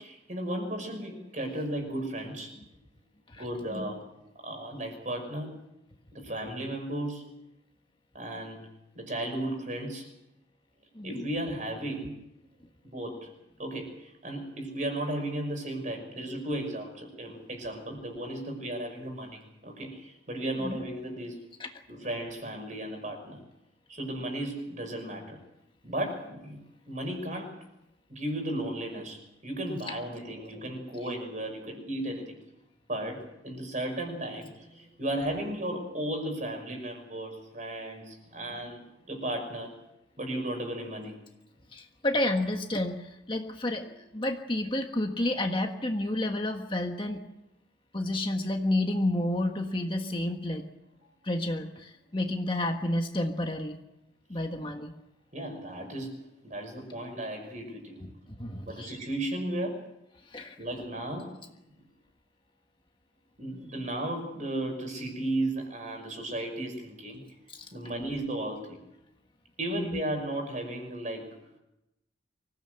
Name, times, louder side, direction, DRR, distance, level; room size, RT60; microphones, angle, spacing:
voice 1, 0.0-2.6 3.4-4.1 4.4-5.6 6.1-7.3 8.1-8.7 9.0-10.1 11.0-12.2 12.8-13.3 13.6-21.4 21.9-23.4 23.9-25.4 25.8-27.5 28.1-32.4 32.9-38.8 39.1-39.7 40.2-41.2 55.3-58.0 58.6-59.8 60.6-61.4 63.4-67.2 67.7-68.8 69.6-71.3, right 1 dB, 40° right, 5 dB, 5.7 m, -35 dB
voice 2, 10.9-11.3 20.6-20.8 21.6-21.7 41.7-47.2 47.9-50.7 51.2-53.8 54.3-54.9 58.0-58.9 60.2-60.6 67.5-67.7 69.7-70.0, left 1 dB, 25° left, 4 dB, 1.5 m, -30 dB
25.0 x 16.5 x 7.9 m, 0.90 s
head